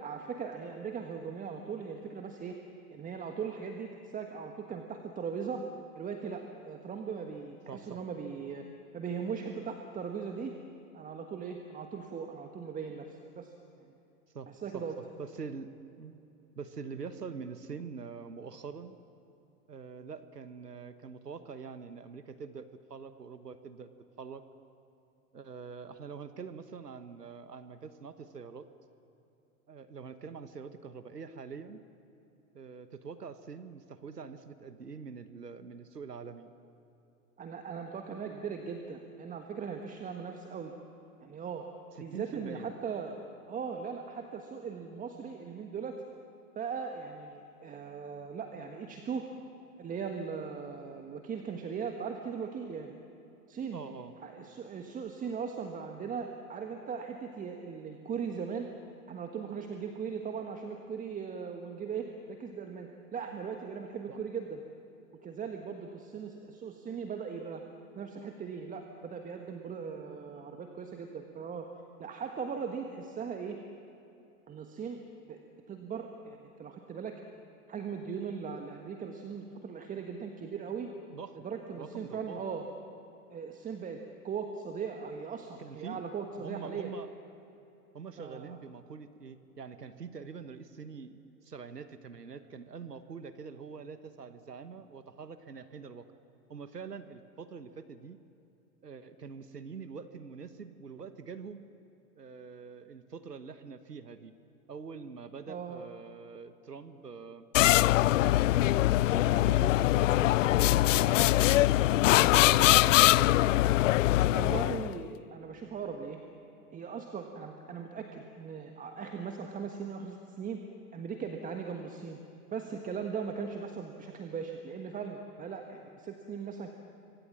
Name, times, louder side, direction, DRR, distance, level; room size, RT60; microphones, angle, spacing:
voice 1, 0.0-2.6 2.9-5.7 5.9-8.7 8.9-10.5 10.9-13.5 13.8-13.9 14.5-15.0 37.4-40.7 41.2-41.6 42.0-43.1 43.5-46.0 46.5-49.2 49.8-52.9 53.5-53.8 54.2-58.7 59.1-62.1 62.4-64.6 65.2-67.6 67.9-71.7 72.0-73.6 74.5-75.0 75.3-75.4 75.7-77.1 77.7-80.9 81.4-82.7 83.3-86.9 88.2-88.6 105.5-105.8 112.3-112.5 114.3-116.2 116.7-120.6 120.9-122.2 122.5-126.7, right 6 dB, 15° right, 4 dB, 1.4 m, -39 dB
voice 2, 7.7-8.0 14.3-14.8 15.2-15.7 16.0-16.2 16.6-19.0 19.7-23.9 24.2-24.4 25.3-28.7 29.7-31.8 32.5-36.5 42.0-42.7 53.7-54.1 64.1-64.2 81.1-81.4 81.8-82.4 85.6-86.0 86.3-87.1 87.9-96.1 96.5-98.2 98.8-101.6 102.2-104.3 104.7-107.4 108.1-113.5, right 5 dB, 90° right, 11 dB, 1.3 m, -45 dB
sound 1, 107.6-115.0, left 15 dB, 55° left, 0.5 m, -23 dB
26.5 x 24.0 x 7.4 m, 2.9 s
hypercardioid pair, 110°, 47 cm